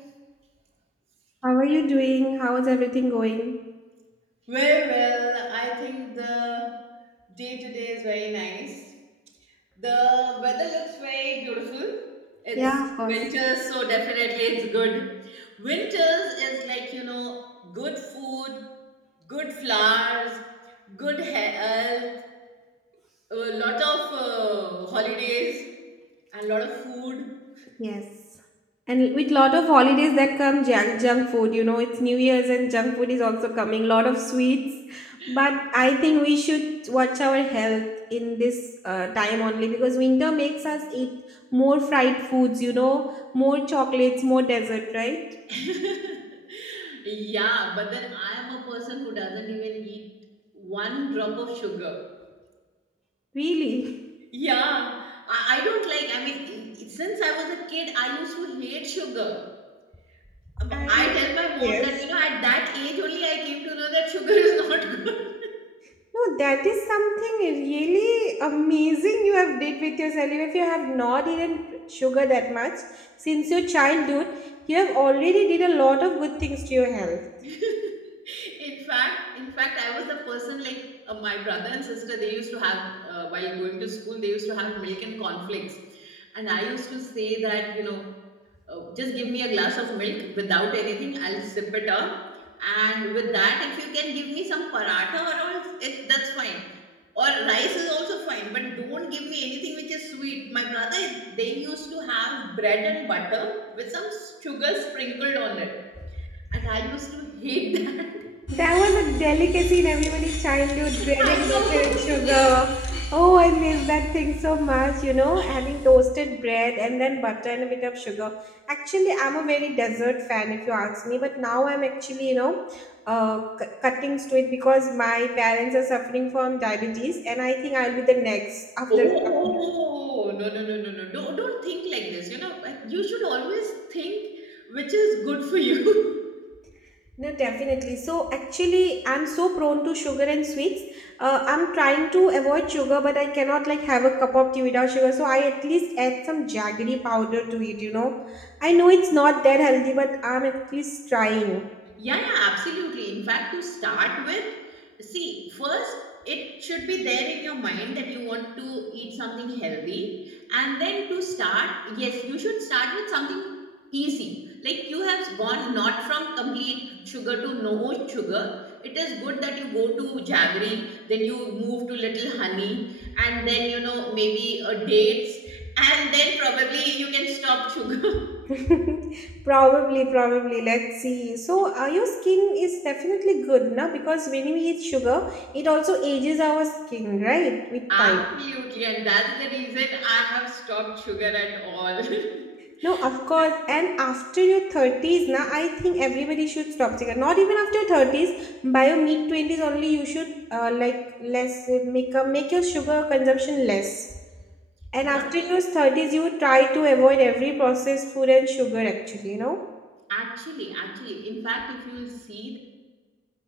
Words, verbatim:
How are you doing? How is everything going? Very well. I think the day today is very nice. The weather looks very beautiful. Yeah, It's of course. winter, so definitely it's good. Winters is like, you know, good food, good flowers, good health, a lot of uh, holidays, and a lot of food. Yes. And with lot of holidays that come junk junk food, you know, it's New Year's and junk food is also coming, lot of sweets. But I think we should watch our health in this uh, time only because winter makes us eat more fried foods, you know, more chocolates, more dessert, right? Yeah, but then I am a person who doesn't even eat one drop of sugar. Really? Yeah, I, I don't like, I mean, i- since I was a kid, I used to hate sugar. Um, I I tell my mom that, you yes. know, at that age only I came to know that sugar is not good. No, that is something really amazing you have did with yourself. If you have not eaten sugar that much since your childhood, you have already did a lot of good things to your health. in fact, in fact, I was the person like uh, my brother and sister. They used to have uh, while going to school, they used to have milk and cornflakes, and I used to say that you know, uh, just give me a glass of milk without anything. I'll sip it up, and with that, if you can give me some paratha or all, it, that's fine. Or rice is also fine, but don't give me anything which is sweet. My brother, they used to have bread and butter with some sugar sprinkled on it, and I used to hate that. That was a delicacy in everybody's childhood, bread I and butter and know. sugar. Oh, I miss that thing so much, you know, having toasted bread and then butter and a bit of sugar. Actually, I'm a very dessert fan if you ask me, but now I'm actually, you know, uh, c- cutting to it because my parents are suffering from diabetes and I think I'll be the next after after them. Oh, no, no, no, no, no. Don't, don't think like this. You know, like, you should always think which is good for you. No, definitely. So actually, I'm so prone to sugar and sweets. Uh, I'm trying to avoid sugar, but I cannot like have a cup of tea without sugar. So I at least add some jaggery powder to it. You know, I know it's not that healthy, but I'm at least trying. Yeah, yeah, absolutely. In fact, to start with, see, first, it should be there in your mind that you want to eat something healthy. And then to start, yes, you should start with something easy. Like you have gone not from complete sugar to no sugar. It is good that you go to jaggery, then you move to little honey, and then, you know, maybe uh, dates, and then probably you can stop sugar. Probably, probably. Let's see. So, uh, your skin is definitely good, na? Because when we eat sugar, it also ages our skin, right? With time. Absolutely, and that's the reason I have stopped sugar at all. No, of course. And after your thirties, now I think everybody should stop cigarette. Not even after your thirties, by your mid twenties only, you should uh, like less make a, make your sugar consumption less. And Yeah, after your thirties, you would try to avoid every processed food and sugar. Actually, you know. actually, actually, in fact, if you will see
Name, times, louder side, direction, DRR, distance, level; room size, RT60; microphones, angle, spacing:
voice 1, 1.4-3.6 12.6-13.3 27.8-28.1 28.9-38.6 38.8-41.1 41.5-45.2 53.3-54.0 60.7-61.2 61.6-61.9 66.1-77.2 84.4-84.5 108.5-118.3 118.7-129.1 137.2-151.7 178.5-188.2 192.8-204.0 204.9-209.6, equal, ahead, 0 dB, 0.7 m, -22 dB
voice 2, 4.5-6.8 7.4-8.8 9.8-12.0 12.4-12.7 13.1-18.6 19.3-20.4 20.9-22.1 23.3-25.7 26.3-27.7 35.2-35.4 45.5-50.0 50.5-52.0 54.3-59.5 60.6-65.6 77.4-78.0 78.3-88.1 88.7-92.2 92.6-96.6 97.1-105.8 106.2-108.3 110.9-112.4 115.3-115.6 128.9-136.2 152.0-154.5 155.0-156.0 156.3-163.5 163.9-178.2 187.9-192.5 192.8-193.5 205.1-205.3 210.1-212.6, right 3 dB, 35° right, -1 dB, 2.6 m, -26 dB
sound 1, 108.5-116.0, equal, 75° left, 2.3 m, -30 dB
15.0 x 9.2 x 8.8 m, 1.4 s
head